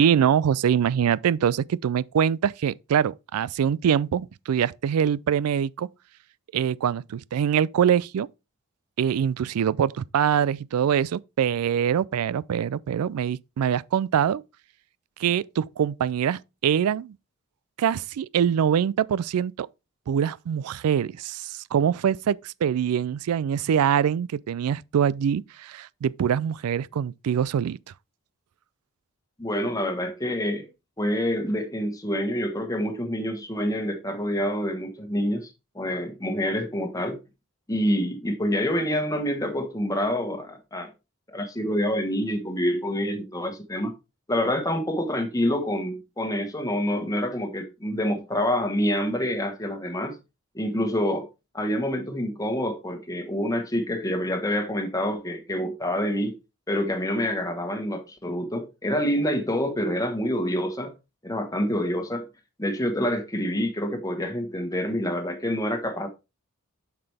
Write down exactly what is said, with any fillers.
Sí, no, José, imagínate entonces que tú me cuentas que, claro, hace un tiempo estudiaste el premédico, eh, cuando estuviste en el colegio, eh, inducido por tus padres y todo eso, pero, pero, pero, pero, me, di- me habías contado que tus compañeras eran casi el noventa por ciento puras mujeres. ¿Cómo fue esa experiencia en ese aren que tenías tú allí de puras mujeres contigo solito? Bueno, la verdad es que fue de ensueño. Yo creo que muchos niños sueñan de estar rodeados de muchas niñas o de mujeres como tal. Y, y pues ya yo venía de un ambiente acostumbrado a, a estar así rodeado de niñas y convivir con ellas y todo ese tema. La verdad estaba un poco tranquilo con, con eso. No, no, no era como que demostraba mi hambre hacia las demás. Incluso había momentos incómodos porque hubo una chica que ya ya te había comentado que, que gustaba de mí, pero que a mí no me agradaba en lo absoluto. Era linda y todo, pero era muy odiosa, era bastante odiosa. De hecho, yo te la describí y creo que podrías entenderme y la verdad es que no era capaz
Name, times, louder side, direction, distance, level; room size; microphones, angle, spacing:
voice 1, 0.0-5.9 6.5-8.3 9.0-14.4 15.2-17.2 17.8-19.7 20.1-27.8, right 8 dB, 85° right, 0.3 m, -24 dB
voice 2, 29.4-30.7 31.0-37.2 37.7-40.9 41.3-43.9 44.3-50.2 50.5-51.3 51.5-56.3 56.7-60.9 61.2-62.2 62.6-66.1, equal, 15° left, 1.2 m, -27 dB
7.6 x 5.9 x 3.3 m
head